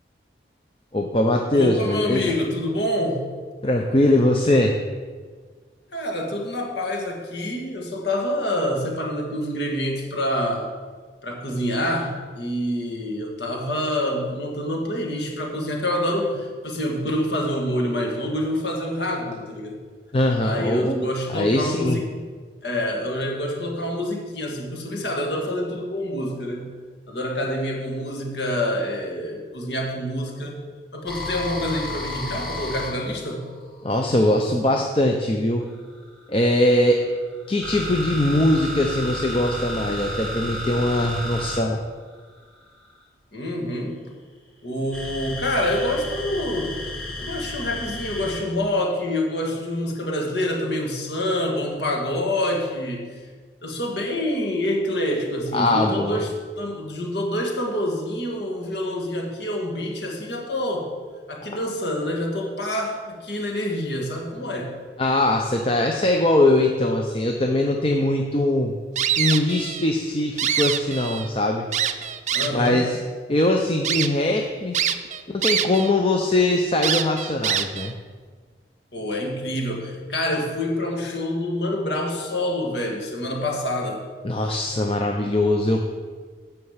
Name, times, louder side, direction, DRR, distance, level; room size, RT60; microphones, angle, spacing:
voice 1, 0.9-2.3 3.6-4.8 20.1-22.0 33.8-35.7 36.3-37.0 37.5-41.8 55.5-56.2 65.0-68.8 69.2-71.7 72.5-73.0 73.3-74.8 75.3-77.9 84.2-85.8, left 1 dB, 30° left, 2 dB, 0.6 m, -21 dB
voice 2, 1.5-3.3 5.9-10.7 11.2-19.8 20.4-22.1 22.6-26.7 27.1-30.6 30.9-33.5 43.3-44.0 44.6-46.8 47.2-53.1 53.6-60.9 61.3-64.8 72.3-72.8 78.9-84.1, left 1 dB, 75° left, 1 dB, 1.9 m, -27 dB
sound 1, 31.1-34.5 35.6-43.0 44.9-48.4, left 1 dB, 5° left, 1.9 m, -32 dB
sound 2, 69.0-69.9 70.2-71.3 71.7-72.7 73.3-73.4 73.8-74.1 74.7-75.9 76.2-76.3 76.8-77.9, right 9 dB, 40° right, 0.5 m, -24 dB
9.8 x 5.9 x 7.2 m, 1.5 s
head